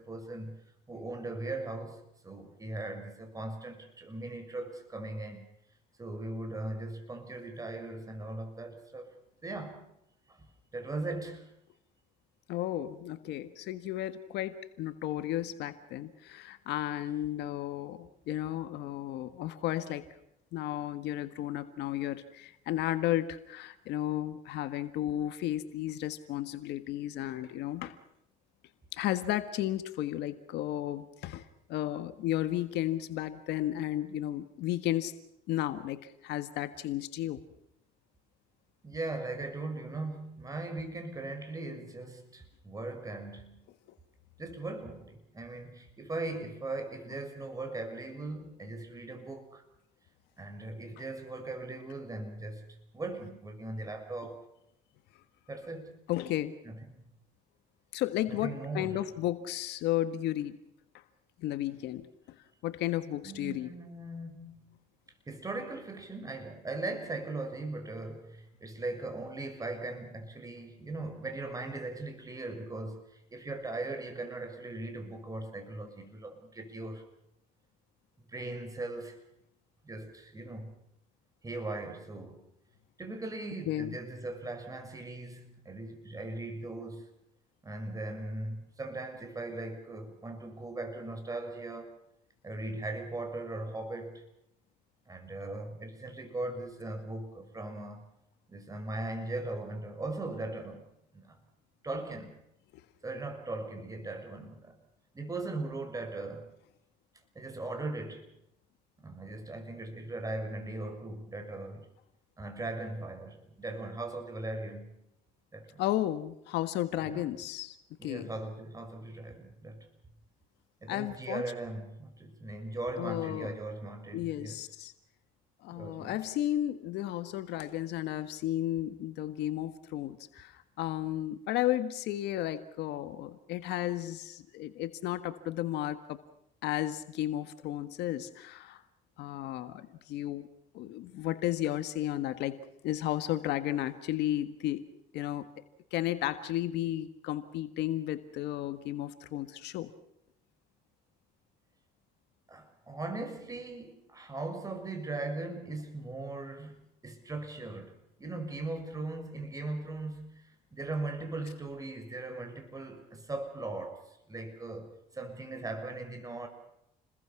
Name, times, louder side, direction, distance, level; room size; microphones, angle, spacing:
voice 1, 0.0-5.5 6.0-9.1 9.4-9.9 10.3-10.5 10.7-11.5 38.8-43.6 44.4-49.6 50.4-54.4 55.5-56.0 56.6-57.0 58.3-58.9 63.2-64.8 65.3-77.0 78.3-79.2 79.8-80.8 81.4-82.5 83.0-87.1 87.6-92.0 92.4-94.3 95.1-98.1 98.5-101.4 101.8-102.3 103.0-104.8 105.1-106.6 107.3-108.3 109.0-111.9 112.4-115.0 115.5-115.8 117.0-117.3 118.0-119.9 120.8-124.6 125.7-126.2 152.5-166.5, right 2 dB, 20° right, 6.2 m, -39 dB
voice 2, 12.5-20.0 20.5-28.0 28.9-35.1 35.5-37.4 56.1-56.5 57.9-60.6 61.4-62.1 62.6-63.7 83.7-84.0 102.7-102.8 115.8-117.8 118.0-118.3 120.9-121.4 123.0-123.5 124.1-124.9 125.6-136.2 136.6-138.8 139.2-140.5 140.7-144.9 145.1-145.5 145.9-149.9, left 13 dB, 85° left, 1.6 m, -33 dB
29.5 x 21.5 x 6.0 m
cardioid pair, 110°, 17 cm